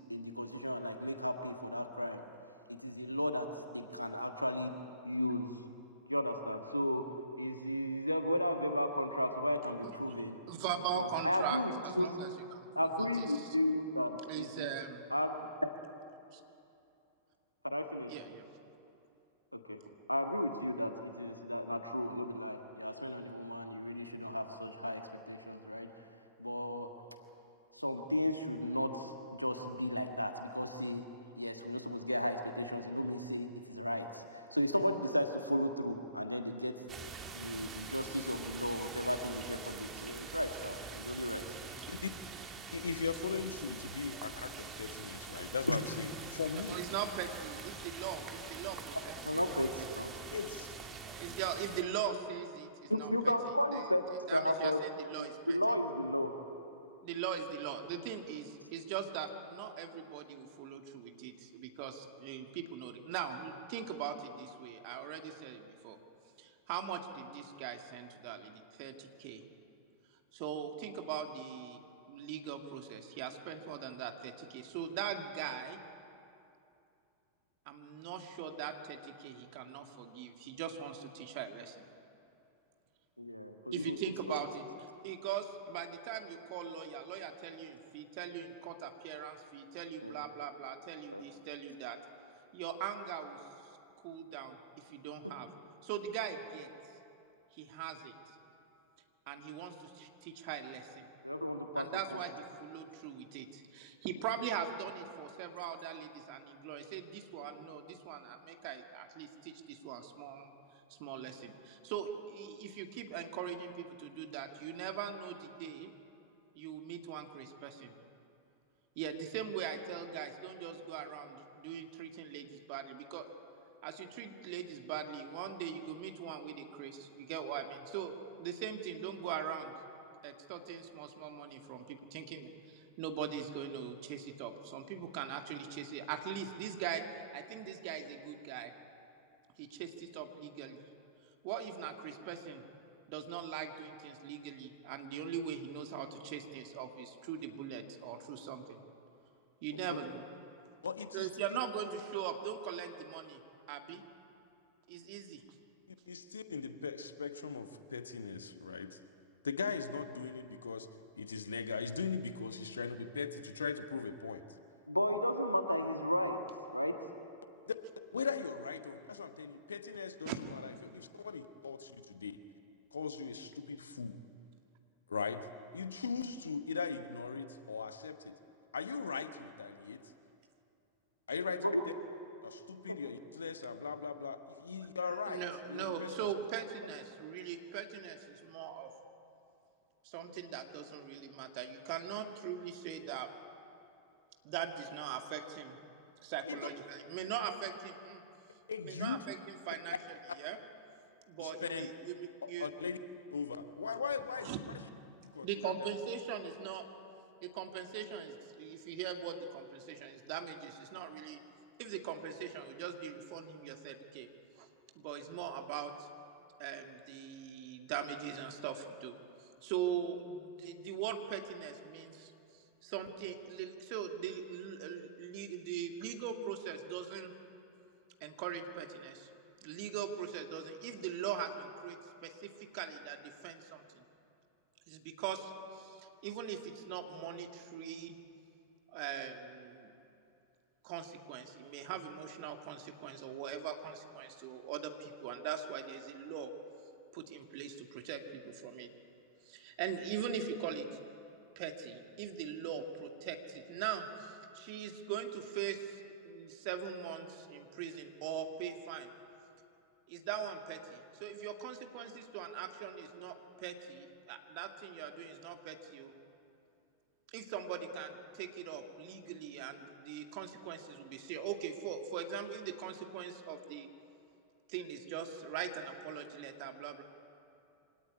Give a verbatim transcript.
Ini konstitusional. Jadi kalau itu pada it is the law that it can actually use. So is the verbal contract? Verbal contract, as long as you can prove it is, is um, yeah, yeah. Okay. I don't think that it is an approved assessment one really should have so high expectations, right? But some things should not just be like that because yes, it's going to be a high expectation, don't say it's right. So if someone decides to go through and then they get it, if you're going to do a catch up session, like that's what I'm saying. It's not perfect. It's the law. It's the law. It's the, if the law says it, it's not petty. The, that means you're saying the law is petty. The law is the law. The thing is, it's just that not everybody will follow through with it because uh, people know it. Now, think about it this way. I already said it before. How much did this guy send to that lady? thirty K. So think about the legal process. He has spent more than that thirty K. So that guy, I'm not sure that thirty K he cannot forgive. He just wants to teach her a lesson. If you think about it, because by the time you call lawyer, lawyer tell you in fee, tell you in court appearance fee, tell you blah blah blah, tell you this, tell you that, your anger will cool down if you don't have. So the guy gets, he has it, and he wants to teach her a lesson. And that's why he followed through with it. He probably has done it for several other ladies and in glory. He said, this one, no, this one, I make I at least teach this one small, small lesson. So if you keep encouraging people to do that, you never know the day you meet one crazy person. Yeah, the same way I tell guys, don't just go around doing treating ladies badly, because as you treat ladies badly, one day you go meet one with a craze. You get what I mean? So the same thing, don't go around extorting small, small money from people thinking nobody is going to chase it up. Some people can actually chase it. At least this guy, I think this guy is a good guy. He chased it up legally. What if now Chris person does not like doing things legally and the only way he knows how to chase things up is through the bullet or through something? You never know. Well, so if you're not going to show up, don't collect the money. Abby, it's easy. It's still in the spectrum of pettiness, right? The guy is not doing it because it is legal. He's doing it because he's trying to be petty, to try to prove a point. But whether you're right or that's what I'm telling you, pettiness doesn't matter. If somebody insults you today, calls you a stupid fool, right? You choose to either ignore it or accept it. Are you right to retaliate? Are you right to retaliate? You're stupid, you're useless, and blah blah blah. You're right. No, no. So pettiness, really, pettiness is more of something that doesn't really matter. You cannot truly say that that does not affect him psychologically. It may not affect him. It may not affect him financially, yeah. But then you, you, over. Why? Why? Why? The compensation is not. The compensation is. If you hear what the compensation is, damages. It's not really. If the compensation will just be refunding your thirty K, but it's more about um, the damages and stuff you do. So the, the word pettiness means something. So the the legal process doesn't encourage pettiness. Legal process doesn't. If the law has been created specifically that defends something, it's because even if it's not monetary um, consequence, it may have emotional consequence or whatever consequence to other people, and that's why there's a law put in place to protect people from it. And even if you call it petty, if the law protects it, now she is going to face seven months in prison or pay fine. Is that one petty? So if your consequences to an action is not petty, that thing you are doing is not petty. If somebody can take it up legally and the consequences will be serious. Okay, for, for example, if the consequence of the thing is just write an apology letter, blah, blah,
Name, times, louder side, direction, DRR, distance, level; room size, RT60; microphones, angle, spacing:
voice 1, 0.0-2.2 2.7-4.7 5.0-5.5 6.1-7.1 7.4-10.4 10.9-12.1 12.7-14.1 14.4-14.7 15.1-15.5 17.6-18.1 19.5-19.8 20.1-25.0 25.3-25.9 26.4-26.9 27.7-31.0 31.4-36.7 37.3-41.4 45.7-45.8 49.2-50.1 52.9-54.0 54.3-54.8 55.2-56.3 83.2-84.0 84.3-84.4 90.0-90.1 91.1-91.2 101.2-101.9 164.9-166.4 166.7-167.0 181.6-181.8 182.9-183.0, left 1 dB, 90° left, 6 dB, 1.6 m, -34 dB
voice 2, 10.5-13.5 14.3-15.1 16.3-16.4 18.1-18.4 46.7-49.9 51.2-53.3 53.7-53.9 54.3-55.6 57.0-66.0 66.4-69.4 70.3-71.8 72.1-75.8 77.7-81.8 83.7-92.0 92.5-93.5 94.0-95.5 95.8-96.7 97.5-98.1 99.3-101.0 101.8-110.5 110.9-115.9 116.5-117.9 119.0-123.3 123.8-128.1 128.4-129.7 130.2-137.0 137.3-138.7 139.6-140.8 141.4-142.6 143.1-148.8 149.6-150.3 151.1-153.4 153.7-154.0 154.9-155.4 170.3-170.4 184.8-188.9 190.0-193.3 194.4-195.8 196.2-198.2 198.8-200.0 200.4-200.6 201.3-202.7 204.4-204.6 205.4-206.8 207.4-211.4 211.8-214.3 214.6-214.7 215.0-216.1 216.6-222.3 222.8-227.3 228.2-229.3 229.6-232.0 232.2-234.0 234.9-238.2 238.9-239.9 240.8-246.5 247.1-248.9 249.5-251.0 251.6-259.1 260.1-266.1 267.3-273.9 274.7-277.0, right 8 dB, 45° right, 5 dB, 2.3 m, -41 dB
sound 1, 36.9-51.8, right 5 dB, 25° right, 2.0 m, -46 dB
voice 3, 42.7-46.8 50.3-50.7 149.9-150.0 150.8-151.6 156.1-159.0 159.4-160.9 161.1-164.4 167.7-167.8 168.1-172.4 172.9-174.2 175.1-175.5 175.7-178.3 178.7-180.0 181.3-181.7 182.4-186.3 196.4-196.6 198.7-199.2 201.4-201.9 202.4-203.0 203.3-204.5 205.2-205.9, left 5 dB, 70° left, 11 dB, 1.1 m, -39 dB
25.5 x 18.0 x 9.8 m, 2.7 s
figure-of-eight pair, 90°, 0 cm